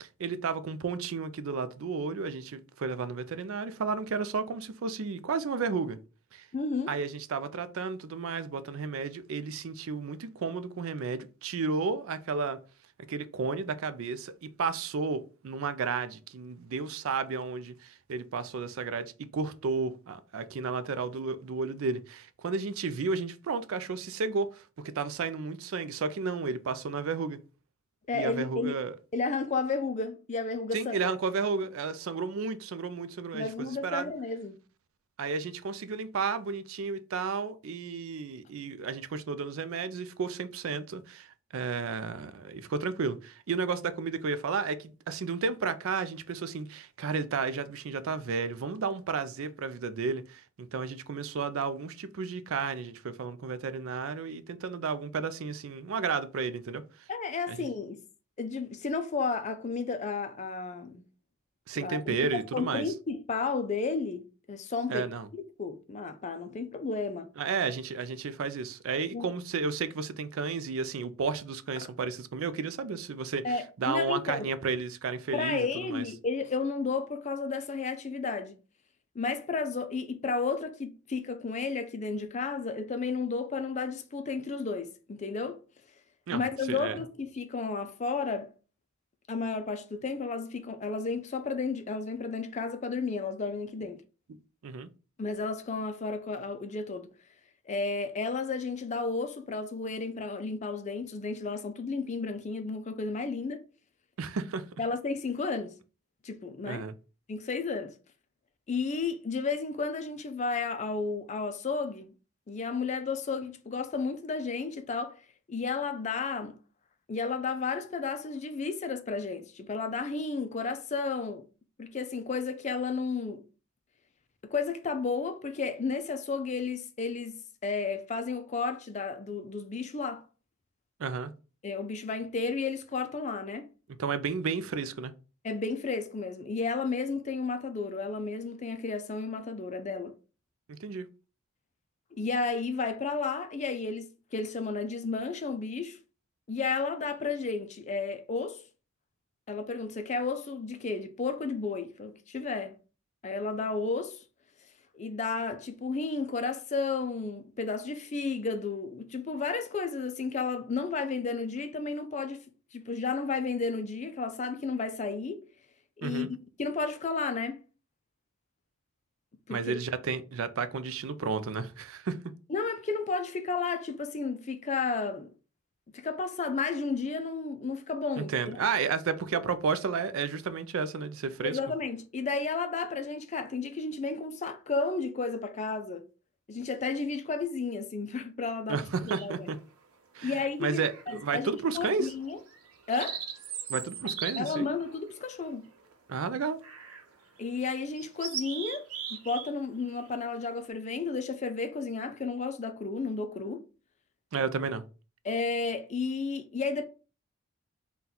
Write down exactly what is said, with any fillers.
Ele estava com um pontinho aqui do lado do olho, a gente foi levar no veterinário e falaram que era só como se fosse quase uma verruga. Uhum. Aí a gente estava tratando tudo mais, botando remédio, ele sentiu muito incômodo com o remédio, tirou aquela, aquele cone da cabeça e passou numa grade, que Deus sabe aonde ele passou dessa grade, e cortou a, aqui na lateral do, do olho dele. Quando a gente viu, a gente, pronto, o cachorro se cegou, porque estava saindo muito sangue, só que não, ele passou na verruga. É, e a ele, ele, verruga... ele arrancou a verruga, e a verruga Sim, sangrou. ele arrancou a verruga, ela sangrou muito, sangrou muito, sangrou, a gente ficou desesperado. Aí a gente conseguiu limpar bonitinho e tal, e, e a gente continuou dando os remédios e ficou cem por cento, é, e ficou tranquilo. E o negócio da comida que eu ia falar é que, assim, de um tempo pra cá, a gente pensou assim, cara, ele tá, já, o bichinho já tá velho, vamos dar um prazer pra vida dele. Então a gente começou a dar alguns tipos de carne, a gente foi falando com o veterinário e tentando dar algum pedacinho, assim, um agrado pra ele, entendeu? É, é assim, de, se não for a, a comida, a, a, sem a tempero e tudo mais. O principal dele... É só um é, não. Ah, tá, não tem problema. É, a gente, a gente faz isso. Aí, como você, eu sei que você tem cães e, assim, o porte dos cães são parecidos com o meu, eu queria saber se você é, dá não, uma então, carninha para eles ficarem felizes e tudo ele, mais. Ele, eu não dou por causa dessa reatividade. Mas para e, e para outra que fica com ele aqui dentro de casa, eu também não dou para não dar disputa entre os dois, entendeu? Não, Mas as outras é... que ficam lá fora, a maior parte do tempo, elas ficam, elas vêm só para dentro, de, elas vêm para dentro de casa para dormir, elas dormem aqui dentro. Uhum. Mas elas ficam lá fora o dia todo. É, elas a gente dá osso para elas roerem para limpar os dentes. Os dentes delas são tudo limpinho, branquinho, uma coisa mais linda. Elas têm cinco anos. Tipo, né? Uhum. Cinco, seis anos. E de vez em quando a gente vai ao, ao açougue. E a mulher do açougue, tipo, gosta muito da gente e tal. E ela dá... E ela dá vários pedaços de vísceras pra gente. Tipo, ela dá rim, coração. Porque, assim, coisa que ela não... Coisa que tá boa, porque nesse açougue eles, eles é, fazem o corte da, do, dos bichos lá. Aham. É, o bicho vai inteiro e eles cortam lá, né? Então é bem, bem fresco, né? É bem fresco mesmo. E ela mesmo tem o matadouro. Ela mesmo tem a criação e o matadouro. É dela. Entendi. E aí vai pra lá. E aí eles, que eles chamam, né? Desmancham o bicho. E aí ela dá pra gente é, osso. Ela pergunta, você quer osso de quê? De porco ou de boi? Fala, o que tiver. Aí ela dá osso. E dá, tipo, rim, coração, pedaço de fígado, tipo, várias coisas, assim, que ela não vai vender no dia e também não pode, tipo, já não vai vender no dia, que ela sabe que não vai sair e Uhum. que não pode ficar lá, né? Mas ele Porque... já tem, já tá com o destino pronto, né? Não, é porque não pode ficar lá, tipo assim, fica... Fica passado, mais de um dia não, não fica bom, Entendo. entendeu? Ah, e até porque a proposta lá é é justamente essa, né? De ser fresco. Exatamente. E daí ela dá pra gente, cara, tem dia que a gente vem com um sacão de coisa pra casa. A gente até divide com a vizinha, assim, pra, pra ela dar pra gente. E aí, o que Mas que é, acontece? A vai tudo gente pros cães? cozinha. Hã? Vai tudo pros cães, Ela assim? manda tudo pros cachorros. Ah, legal. E aí a gente cozinha, bota num- numa panela de água fervendo, deixa ferver, cozinhar, porque eu não gosto da cru, não dou cru. É, eu também não. É, e, e aí, de-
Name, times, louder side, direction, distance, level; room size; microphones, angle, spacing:
voice 1, 0.0-6.0 6.3-6.5 6.9-12.6 13.1-27.4 28.1-29.0 30.7-34.1 35.2-56.8 57.5-57.7 61.7-62.9 64.9-65.3 67.4-76.0 86.3-86.4 86.7-87.0 94.6-94.9 104.2-104.6 106.7-106.9 131.0-131.3 134.0-135.1 140.8-141.1 166.0-166.3 169.5-172.2 178.2-181.6 188.7-189.6 190.1-192.1 193.7-194.7 196.1-196.6 204.3-204.8, right 5 dB, 70° right, 0.4 m, -32 dB
voice 2, 6.5-6.9 28.1-28.8 29.1-31.2 33.3-34.6 57.1-58.0 58.4-61.0 61.8-67.3 69.1-69.3 71.8-71.9 73.4-74.5 75.3-78.6 79.2-85.6 86.3-88.5 89.3-94.0 95.2-97.1 97.7-103.6 104.8-105.8 106.2-106.9 107.3-107.9 108.7-112.1 112.5-115.2 115.5-116.6 117.1-121.5 121.8-123.4 124.4-130.2 131.6-133.7 135.4-140.1 142.1-146.0 146.5-148.6 149.5-152.8 153.2-154.2 154.9-162.4 162.7-165.5 166.0-167.6 169.5-169.8 172.5-175.3 175.9-178.6 181.4-186.0 186.5-189.5 190.2-191.5 191.7-192.4 192.9-193.2 194.4-195.6 197.4-203.6 205.2-206.8, left 4 dB, 30° left, 0.4 m, -32 dB
sound 1, 189.1-189.6 190.7-191.4 191.8-191.9 192.5-195.9 196.6-197.1 197.4-197.5 198.0-199.5 199.8-200.1, right 7 dB, 85° right, 0.8 m, -39 dB
3.8 x 2.3 x 4.2 m
head